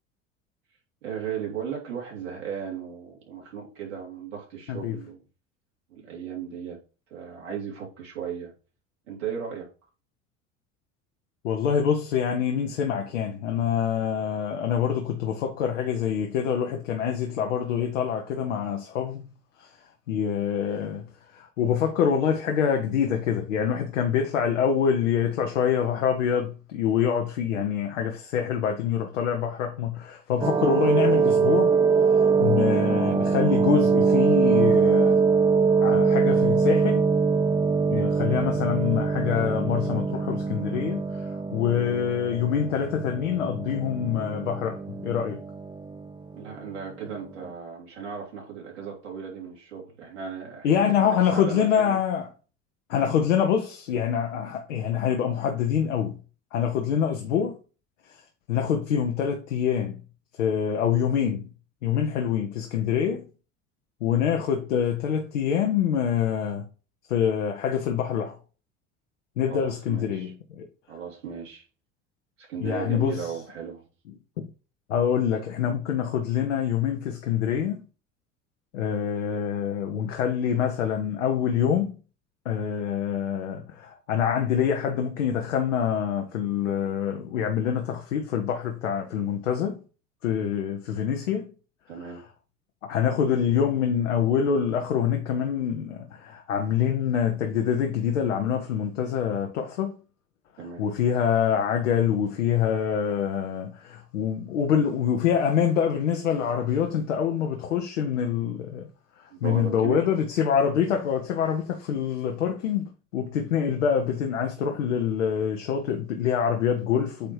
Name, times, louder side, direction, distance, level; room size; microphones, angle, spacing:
voice 1, 1.0-5.2 5.9-6.8 7.1-8.5 9.1-9.7 46.3-52.0 69.5-70.3 70.9-71.6 72.4-73.8 91.9-92.2 100.6-100.8 109.3-110.1, right 7 dB, 80° right, 2.8 m, -36 dB
voice 2, 11.4-19.3 19.6-19.7 20.1-21.1 21.3-31.8 32.2-35.2 35.8-37.1 37.9-45.4 50.6-52.3 52.9-56.2 56.5-57.6 58.1-58.2 58.5-60.0 60.4-61.5 61.8-63.3 64.0-66.7 67.1-68.4 69.4-70.7 72.6-73.4 74.4-74.5 74.9-77.8 78.7-82.0 82.4-89.8 90.2-91.5 92.1-92.2 92.9-100.0 100.8-108.9 109.4-117.3, left 8 dB, 85° left, 1.0 m, -25 dB
sound 1, 30.4-46.1 46.8-46.9, right 5 dB, 15° right, 0.7 m, -23 dB
8.5 x 3.0 x 4.7 m
hypercardioid pair, 65°, 37 cm